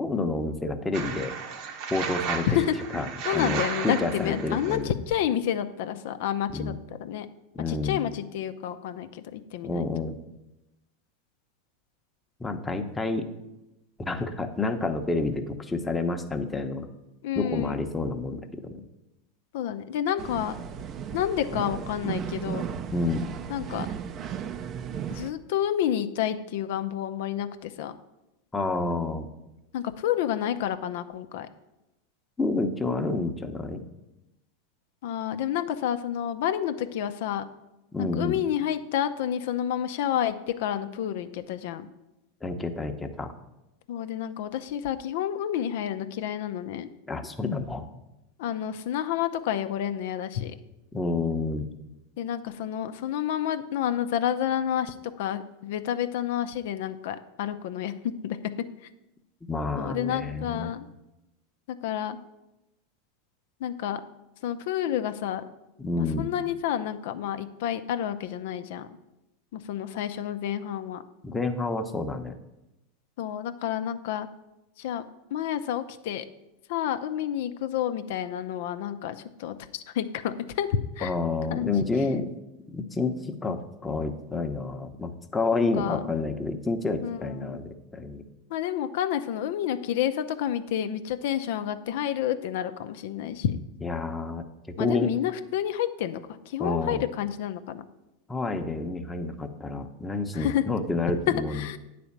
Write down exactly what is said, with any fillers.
ほとんどのお店がテレビで報道されてるっていうか、そうなんだよね。だってあんなちっちゃい店だったらさ、あ、町だったらね、まあ、ちっちゃい町っていうかわかんないけど、行ってみないと。うん、まあ大体なんか、なんかのテレビで特集されましたみたいなのはどこもありそうなもんだけどね。そうだね。で、なんか、なんでかわかんないけど、うん、なんか、ずっと海にいたいっていう願望はあんまりなくてさ、ああ、なんかプールがないからかな、今回。プール一応あるんじゃない？ああ、でもなんかさ、そのバリの時はさ、うなんか海ん。に入った後にそのままシャワー行ってからのプール行けたじゃん。いけたいけた。そうで、なんか私さ、基本海に入るの嫌いなのね。あ、それだもあの、砂浜とか汚れんの嫌だし。ん。うーん。で、なんかその、そのままのあのザラザラの足とか、ベタベタの足でなんか歩くの嫌なんだよね。そまうあで、なんね。か、だから、なんか、そのプールがさ、うまあ、そんん。なにさ、なんかまあいっぱいあるわけじゃないじゃん。まあ、その最初の前半は。前半はそうだね。そう、だからなんか、じゃあ、毎朝起きて、さあ、海に行くぞみたいなのは、なんかちょっと私はいいかなみたいあなあ、でも感じ。いちにちかふつかは行きたいな。まあ、ふつかはいいのかわかか、んないけど、いちにちは行うきたいん。な、絶対に。まあでもわかんない、その海の綺麗さとか見て、めっちゃテンション上がって入るってなるかもしれないし。いやー、ま逆あでもみんに、な普通に入ってんのか。基う本入るん、感じなのかな。ハワイで海入んなかったら何しに行くのってなると思うね。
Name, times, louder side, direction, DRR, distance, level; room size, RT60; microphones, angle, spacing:
voice 1, 0.0-1.3 1.9-2.5 2.9-3.0 3.3-4.9 6.5-6.8 7.5-8.0 9.6-10.1 12.4-13.2 14.0-16.9 17.4-18.8 22.9-23.3 28.5-29.3 32.4-33.8 37.9-38.4 42.4-43.3 47.1-47.9 50.9-51.7 59.5-60.7 65.8-66.3 71.2-72.3 81.0-82.2 82.7-88.2 93.8-94.4 94.8-95.1 96.6-97.0 98.3-101.7, left 3 dB, 15° left, 5 dB, 0.9 m, -29 dB
sound 1, 0.9-4.8, right 6 dB, 55° right, 1.0 m, -34 dB
voice 2, 3.2-7.3 7.7-9.9 17.2-17.8 19.5-20.6 21.1-22.6 23.5-23.9 25.1-27.9 29.7-31.5 35.0-37.5 38.0-41.9 43.9-46.9 48.4-50.5 52.2-58.4 58.8-58.9 59.8-60.9 61.8-62.2 63.6-64.0 64.4-65.4 66.0-68.9 69.5-71.0 73.2-74.3 74.8-75.0 75.3-76.3 76.7-80.7 81.0-81.1 81.5-81.7 85.7-86.0 87.0-87.6 88.5-93.6 94.8-96.2 96.5-97.8 100.3-100.6 101.5-101.8, left 10 dB, 70° left, 10 dB, 0.6 m, -29 dB
sound 2, 20.2-25.3, right 8 dB, 40° right, 0.5 m, -35 dB
8.9 x 4.2 x 7.2 m, 0.94 s
hypercardioid pair, 100°, 0 cm